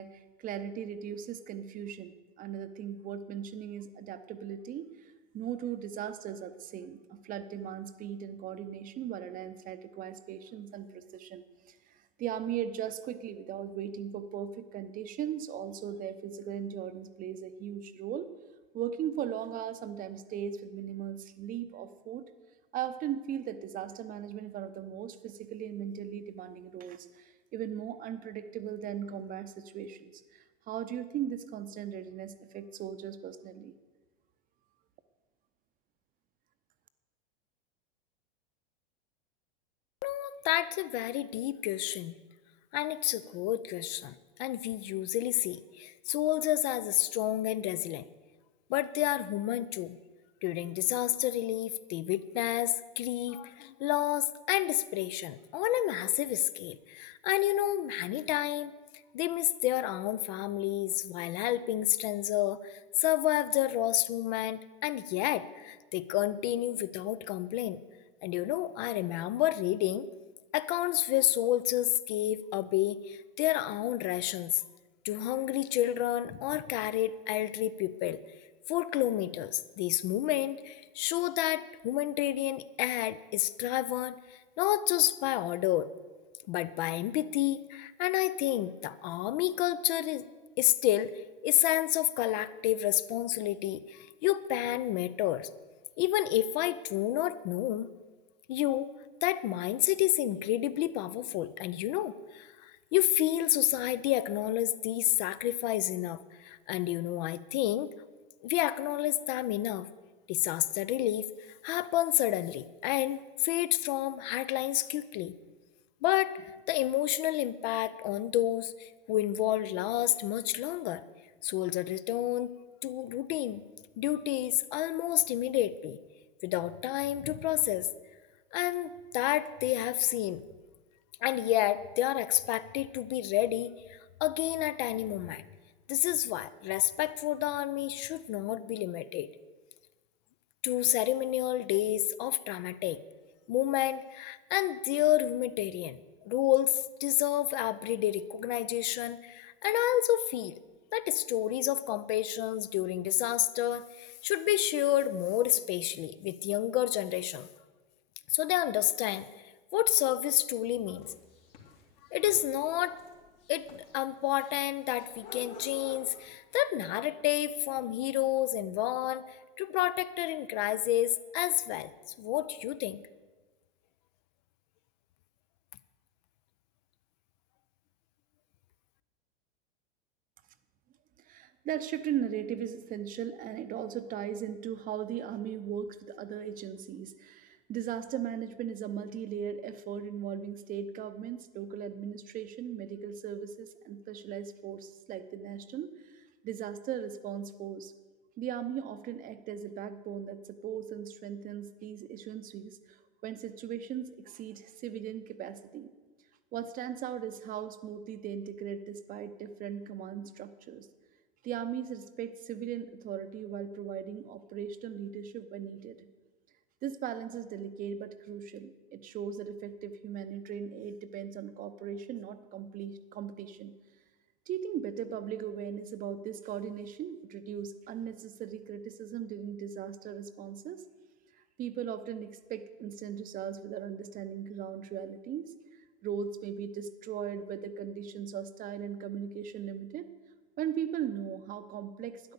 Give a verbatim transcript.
Clarity reduces confusion. Another thing worth mentioning is adaptability. No two disasters are the same. A flood demands speed and coordination, while a landslide requires patience and precision. The army adjusts quickly without waiting for perfect conditions. Also, their physical endurance plays a huge role. Working for long hours, sometimes days with minimal sleep or food, I often feel that disaster management is one of the most physically and mentally demanding roles, even more unpredictable than combat situations. How do you think this constant readiness affects soldiers personally? That's a very deep question, and it's a good question. And we usually see soldiers as strong and resilient, but they are human too. During disaster relief, they witness grief, loss, and desperation on a massive scale. And you know, many times they miss their own families while helping strangers survive the lost moment, and yet they continue without complaint. And you know, I remember reading accounts where soldiers gave away their own rations to hungry children or carried elderly people for kilometers. This movement show that humanitarian aid is driven not just by order but by empathy. And I think the army culture is, is still a sense of collective responsibility. Your pen matters. Even if I do not know you, that mindset is incredibly powerful. And you know, you feel society acknowledge these sacrifice enough. And you know, I think we acknowledge them enough. Disaster relief happens suddenly and fades from headlines quickly. But the emotional impact on those who involved lasts much longer. Soldiers return to routine duties almost immediately without time to process and that they have seen, and yet they are expected to be ready again at any moment. This is why respect for the army should not be limited to ceremonial days of dramatic movement, and their humanitarian roles deserve everyday recognition. And I also feel that stories of compassion during disaster should be shared more, especially with younger generation, so they understand what service truly means. It is not it important that we can change the narrative from heroes in war to protector in crisis as well. So what do you think? That shift in narrative is essential and it also ties into how the army works with other agencies. Disaster management is a multi layered effort involving state governments, local administration, medical services, and specialized forces like the National Disaster Response Force. The army often acts as a backbone that supports and strengthens these agencies when situations exceed civilian capacity. What stands out is how smoothly they integrate despite different command structures. The armies respect civilian authority while providing operational leadership when needed. This balance is delicate but crucial. It shows that effective humanitarian aid depends on cooperation, not complete competition. Do you think better public awareness about this coordination would reduce unnecessary criticism during disaster responses? People often expect instant results without understanding ground realities. Roads may be destroyed, weather conditions hostile, and communication limited. When people know how complex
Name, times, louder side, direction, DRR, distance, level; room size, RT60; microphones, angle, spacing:
voice 1, 0.0-18.3 18.7-22.2 22.7-33.7 181.3-197.9 198.4-203.0 203.2-205.9 206.5-210.9 211.4-216.1 216.8-223.7 224.5-230.8 231.6-235.5 236.0-240.1 240.6-242.3, right 9 dB, 30° right, 11 dB, 0.8 m, -38 dB
voice 2, 40.0-42.1 42.7-48.1 48.7-50.0 50.4-58.7 59.1-67.8 68.2-70.1 70.5-74.6 75.0-78.2 78.7-85.9 86.5-90.3 90.6-91.1 91.4-95.5 96.0-97.9 98.5-98.9 99.2-107.9 108.4-109.9 110.3-111.3 111.6-115.3 116.0-121.0 121.4-122.5 122.8-123.6 124.0-126.0 126.4-127.9 128.5-130.4 131.2-135.4 135.9-139.3 140.6-143.0 143.5-146.0 146.2-150.5 150.9-157.5 158.3-159.3 159.7-161.1 162.1-163.0 163.5-171.9 172.2-173.0, left 14 dB, 45° left, 16 dB, 0.6 m, -30 dB
sound 1, 160.6-166.3, left 4 dB, 65° left, 2.8 m, -51 dB
12.5 x 10.0 x 6.7 m, 1.3 s
hypercardioid pair, 100°, 30 cm